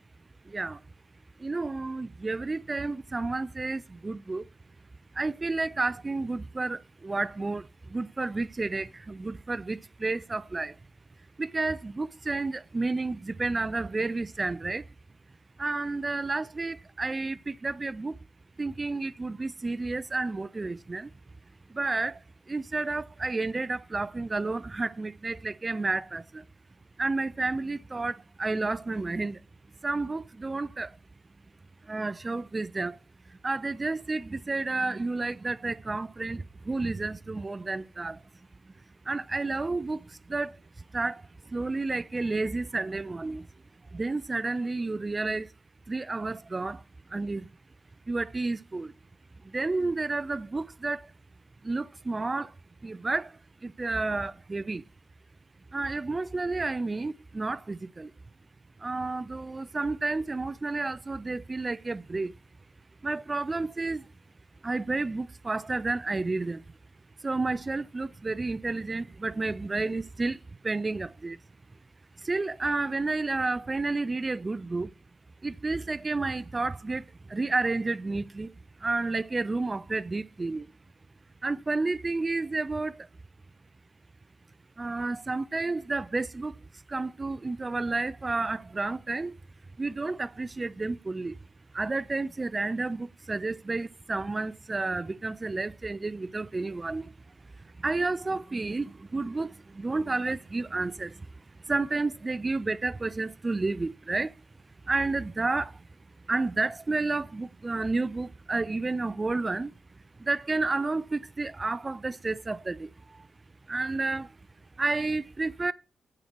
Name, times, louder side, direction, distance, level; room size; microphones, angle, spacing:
voice 1, 0.4-0.8 1.4-4.4 5.1-10.8 11.4-14.8 15.6-18.2 18.6-21.1 21.7-22.2 22.5-26.5 27.0-29.4 29.8-31.0 31.8-33.0 33.3-38.2 38.6-38.7 39.1-40.6 40.9-43.5 43.9-45.5 45.9-46.8 47.1-47.5 48.1-48.9 49.4-51.1 51.6-52.5 52.8-54.8 55.7-58.1 58.8-62.3 63.0-64.1 64.6-66.6 67.2-71.4 72.2-74.9 75.4-78.5 78.8-80.7 81.4-83.1 84.8-86.6 86.9-89.3 89.8-91.4 91.7-97.1 97.8-101.3 101.7-104.3 104.8-105.8 106.3-109.7 110.2-113.3 113.7-114.4 114.8-115.7, right 3 dB, 30° right, 0.4 m, -31 dB
8.7 x 4.3 x 4.3 m
supercardioid pair, 50°, 0 cm